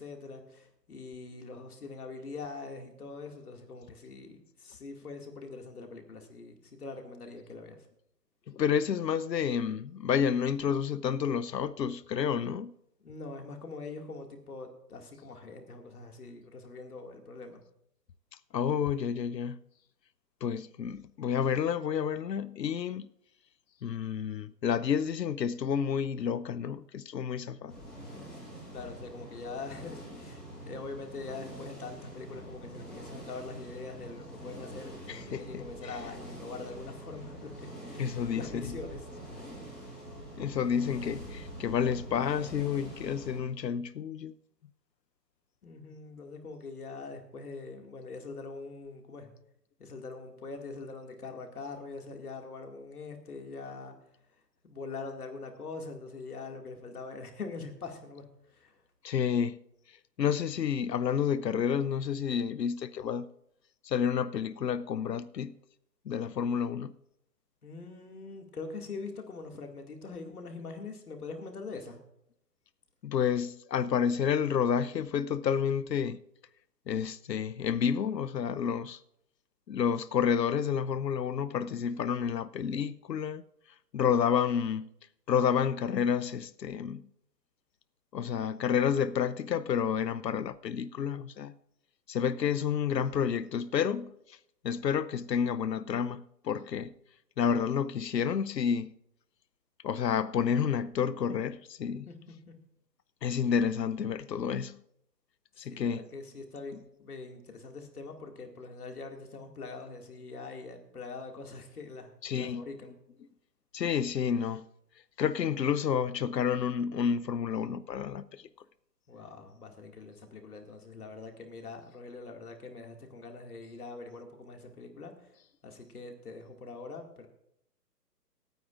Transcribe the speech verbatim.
etcétera, y los dos tienen habilidades y todo eso, entonces como que sí, sí fue súper interesante la película, sí, sí te la recomendaría que la veas. Pero ese es más de, mm, vaya, no introduce tanto los autos, creo, ¿no? No, es más como ellos como tipo, así como agentes o cosas así, resolviendo el problema. Oh, ya, ya, ya. Pues mm, voy a verla, voy a verla. Y mm, la diez dicen que estuvo muy loca, ¿no? Que estuvo muy zafada. Claro, o sea, como que ya, eh, obviamente ya después de tantas películas como que se empiezan a acabar las ideas de lo que pueden hacer, tienen que comenzar a innovar de alguna forma lo Eso que- las dicen. misiones. Eso dicen que, que va al espacio y que hacen un chanchullo. Ujú, entonces como que ya después de, bueno, ya saltaron un, ¿cómo es? Ya saltaron un puente, ya saltaron de carro a carro, ya, sa- ya robaron un este, ya volaron de alguna cosa, entonces ya lo que les faltaba era en el espacio, ¿no? Sí. No sé si, hablando de carreras, no sé si viste que va a salir una película con Brad Pitt de la Fórmula Uno. Mm, creo que sí he visto como unos fragmentitos ahí como unas imágenes, ¿me podrías comentar de esa? Pues al parecer el rodaje fue totalmente este en vivo, o sea, los los corredores de la Fórmula Uno participaron en la película, rodaban rodaban carreras este, o sea, carreras de práctica, pero eran para la película, o sea, se ve que es un gran proyecto. Espero, espero que tenga buena trama, porque la verdad lo que hicieron, sí, o sea, poner un actor correr, sí, es interesante ver todo eso. Así Sí, la verdad que, que sí está bien, bien interesante ese tema porque por lo general ya ahorita estamos plagados de C G I, eh, plagados de cosas que la, que la sí, fabrican. sí, sí, no. Creo que incluso chocaron un, un Fórmula Uno para la película. Wow, va a ser increíble esa película. Entonces, la verdad que mira, Rogelio, la verdad que me dejaste con ganas de ir a averiguar un poco más de esa película. Así que te dejo por ahora, pero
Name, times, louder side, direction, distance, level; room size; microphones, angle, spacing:
voice 1, 0.0-7.8 13.0-17.6 28.7-39.1 45.6-49.3 49.8-53.9 54.6-58.8 67.6-72.0 102.1-102.2 102.5-102.6 105.6-112.9 119.1-125.4 125.6-127.3, left 3 dB, 65° left, 2.2 m, -43 dB
voice 2, 8.5-12.7 18.5-19.6 20.4-23.1 23.8-27.8 35.1-36.0 38.0-38.7 40.4-44.3 59.0-59.6 60.2-63.3 63.8-65.5 66.1-66.9 73.0-76.2 76.9-79.0 79.7-83.4 83.9-84.9 85.3-87.1 88.1-91.5 92.1-94.4 94.6-96.9 97.4-98.9 99.8-102.1 103.2-104.8 105.6-106.0 112.2-112.7 113.7-114.6 115.2-118.4, left 7 dB, 90° left, 0.7 m, -30 dB
sound 1, 27.7-43.4, right 1 dB, ahead, 1.2 m, -45 dB
24.5 x 9.3 x 2.5 m
hypercardioid pair, 165°, 49 cm